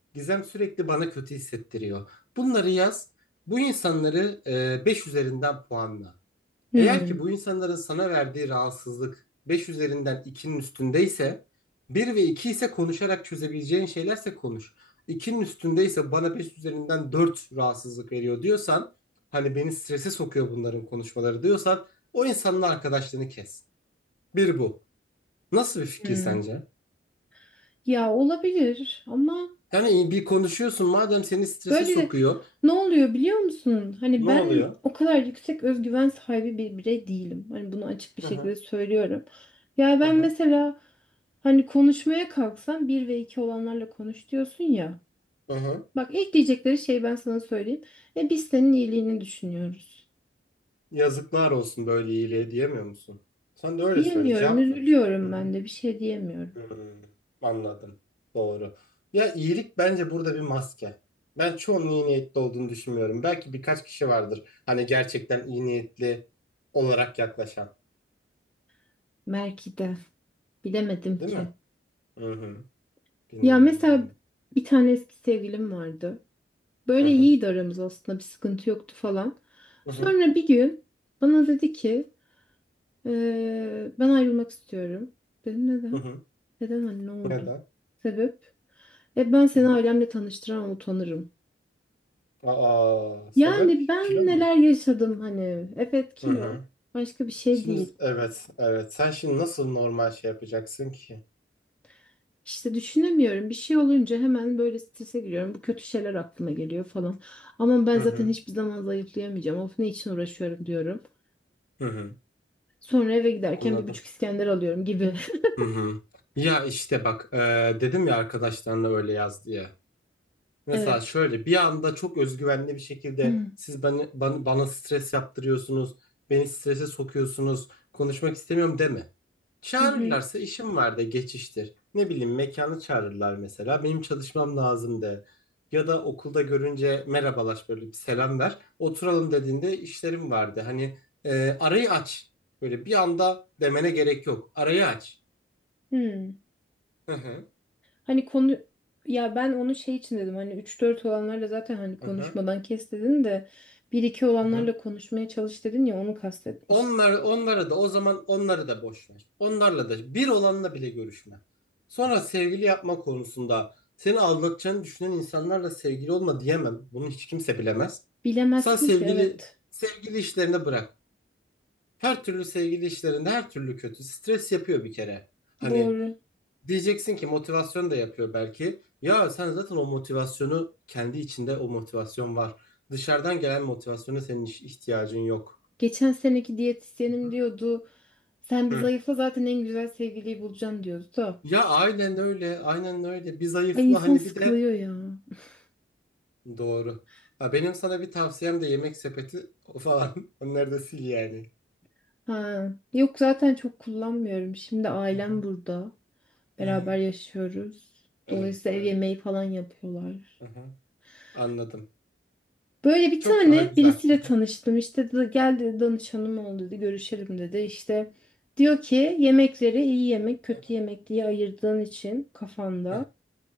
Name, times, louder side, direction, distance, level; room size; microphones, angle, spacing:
voice 1, 0.1-1.4 1.7-2.0 2.4-3.0 3.5-6.1 6.8-9.1 9.5-11.4 11.9-14.6 15.1-18.8 19.3-21.8 22.1-23.5 24.3-24.7 25.5-26.6 29.7-32.4 34.2-34.7 38.2-38.5 40.0-40.3 45.5-45.8 50.9-53.2 53.6-54.6 56.6-57.0 57.4-57.9 58.3-58.7 59.1-60.9 61.4-64.4 64.7-66.2 66.7-67.7 71.2-71.5 72.2-72.6 73.3-73.6 77.0-77.3 79.9-80.1 85.9-86.2 87.2-87.6 92.4-93.7 94.1-94.4 96.2-96.6 97.6-101.2 107.9-108.3 111.8-112.1 113.6-113.8 115.6-115.9 116.4-119.7 120.7-123.3 123.7-125.9 126.3-127.6 127.9-129.0 129.6-131.7 131.9-135.2 135.7-138.5 138.8-140.9 141.2-142.2 142.6-145.1 147.1-147.4 152.0-152.3 154.5-154.6 156.7-161.4 161.9-163.7 164.0-168.0 168.7-169.3 169.8-170.8 172.0-175.2 175.6-175.9 176.6-178.8 179.0-182.5 182.9-185.4 187.2-187.3 188.7-188.8 191.4-194.5 196.5-197.0 197.4-199.4 199.7-201.4 205.1-205.4 206.6-206.9 208.3-208.9 210.4-210.7 211.3-211.8 213.2-213.9 222.9-223.0, left 1 dB, 50° left, 1.9 m, -26 dB
voice 2, 6.7-7.2 26.0-26.4 27.9-29.5 31.7-32.1 32.6-39.5 39.8-40.8 41.4-45.0 46.0-47.8 48.2-49.8 54.0-56.5 69.3-70.0 70.6-71.5 73.4-74.1 74.6-76.2 76.9-79.3 79.6-80.8 81.2-82.1 83.0-85.1 85.5-86.0 86.6-87.5 88.0-88.3 89.2-91.3 93.4-96.6 96.9-97.9 102.5-111.0 112.8-115.6 120.7-121.0 123.2-123.5 129.8-130.2 145.9-146.3 148.1-148.6 149.1-156.6 168.2-169.3 175.6-176.1 185.8-187.8 188.5-191.4 193.7-195.5 202.3-205.9 206.6-207.8 208.3-210.2 211.1-211.4 212.8-218.1 218.6-223.0, left 1 dB, 5° left, 0.6 m, -24 dB
10.5 x 4.4 x 4.7 m
head